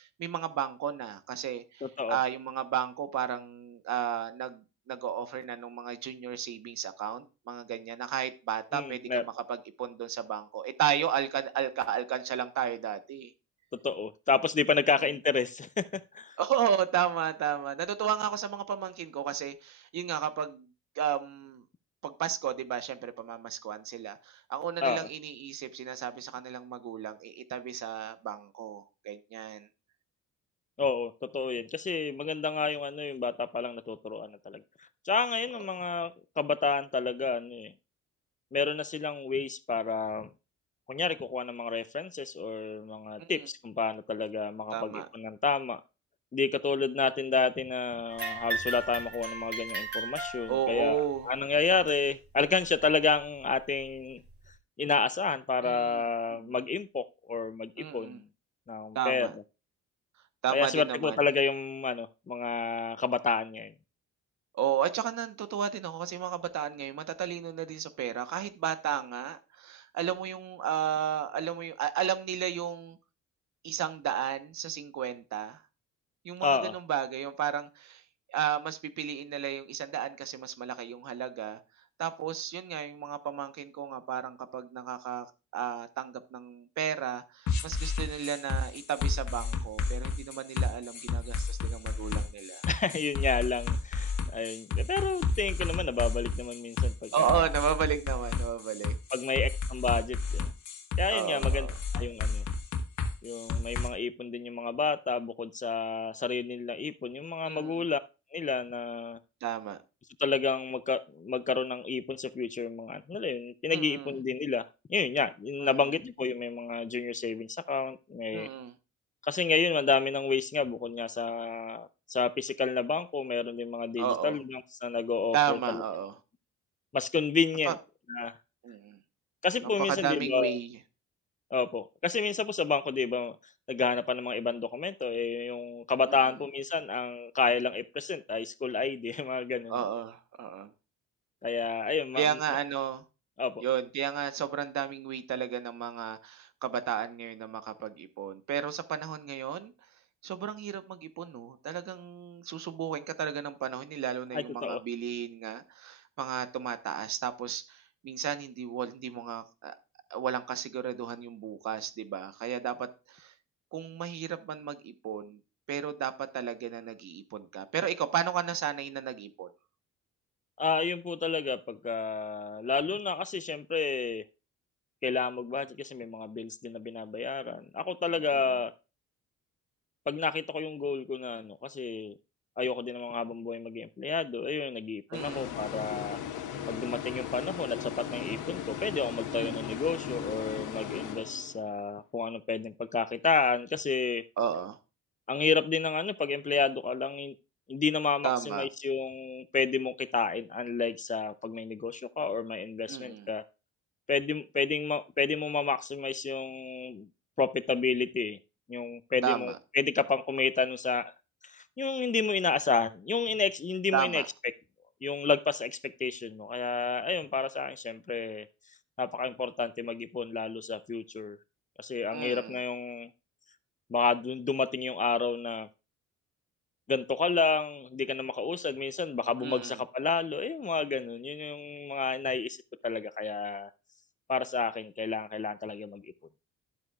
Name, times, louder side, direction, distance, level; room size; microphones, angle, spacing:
voice 1, 0.0-13.3 16.4-20.7 21.0-21.6 22.0-29.7 43.2-43.3 44.7-45.1 50.5-51.3 55.6-56.0 56.3-56.5 57.8-58.2 58.9-59.3 60.4-61.2 64.5-73.0 73.6-75.6 76.2-78.0 78.3-81.6 82.0-92.6 97.1-99.0 101.1-101.8 107.4-107.8 109.4-109.8 113.7-114.1 115.6-115.9 118.3-118.7 124.0-124.4 125.3-126.1 127.6-127.8 128.6-129.0 129.9-130.8 136.1-136.2 139.7-140.7 142.1-143.0 143.6-149.7 150.2-159.8 160.1-163.3 163.7-165.4 165.7-169.5 178.3-178.4 185.1-185.4 186.5-186.7 189.3-189.7 194.4-194.8 198.2-198.7 202.9-203.3 209.2-209.6 213.9-214.3 222.1-222.6 229.4-229.8, right 9 dB, 65° right, 1.1 m, -33 dB
voice 2, 1.8-2.2 8.7-9.2 13.8-16.4 24.8-25.1 30.8-34.6 35.1-37.7 38.5-40.3 40.9-45.8 46.3-54.2 54.8-58.2 58.7-59.3 60.5-63.7 76.4-76.7 92.7-97.5 99.1-100.5 101.0-101.7 101.9-102.4 103.2-108.0 108.3-109.2 110.2-118.5 119.2-125.8 126.9-127.7 128.1-128.4 129.4-130.6 131.5-133.4 133.7-139.8 141.4-142.2 143.4-143.6 154.3-154.8 170.6-174.2 175.0-178.7 180.1-182.1 182.6-186.2 186.7-194.2 195.3-197.3 197.7-203.4 204.1-207.1 207.4-208.4 208.7-211.1 211.4-214.2 215.0-218.5 219.0-221.4 221.8-223.1 223.9-225.7 226.9-232.6 232.8-233.7 234.3-236.0, left 5 dB, 25° left, 0.5 m, -30 dB
sound 1, 48.1-50.9 51.9-52.0 52.8-52.9 53.8-53.9, right 2 dB, 35° right, 3.7 m, -35 dB
sound 2, 87.5-103.9, left 4 dB, 70° left, 1.5 m, -31 dB
sound 3, 185.1-191.8, left 10 dB, 85° left, 1.2 m, -37 dB
11.5 x 7.8 x 2.3 m
cardioid pair, 90°, 30 cm